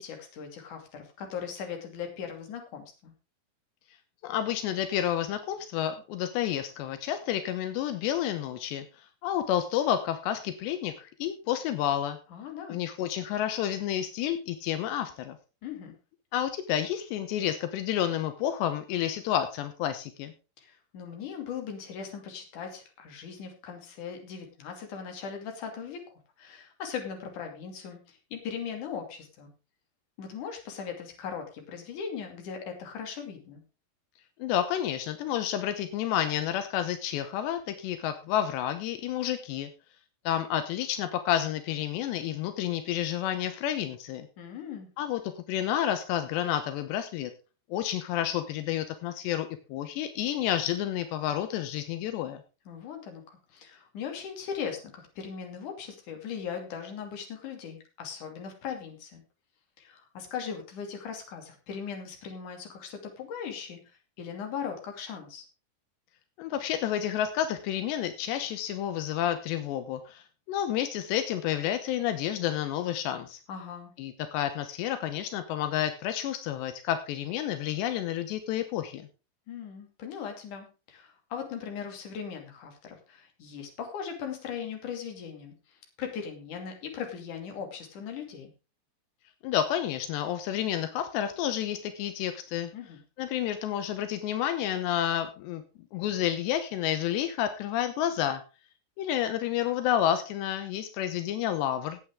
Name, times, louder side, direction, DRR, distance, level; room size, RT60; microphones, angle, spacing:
voice 1, 0.0-3.1 12.3-12.8 15.6-16.0 20.6-29.5 30.2-33.6 44.4-44.9 52.7-59.2 59.8-65.4 73.5-73.9 79.5-88.5 92.7-93.0, left 7 dB, 50° left, 4 dB, 3.7 m, -39 dB
voice 2, 4.2-8.9 9.2-12.2 12.7-15.4 16.3-20.3 34.4-39.7 40.3-44.3 45.0-45.2 45.5-47.3 47.7-52.4 66.4-73.4 74.0-79.0 89.4-92.7 93.2-95.6 95.9-98.4 99.0-102.0, left 11 dB, 85° left, 9 dB, 3.1 m, -30 dB
17.0 x 8.5 x 3.7 m, 0.31 s
omnidirectional pair, 4.9 m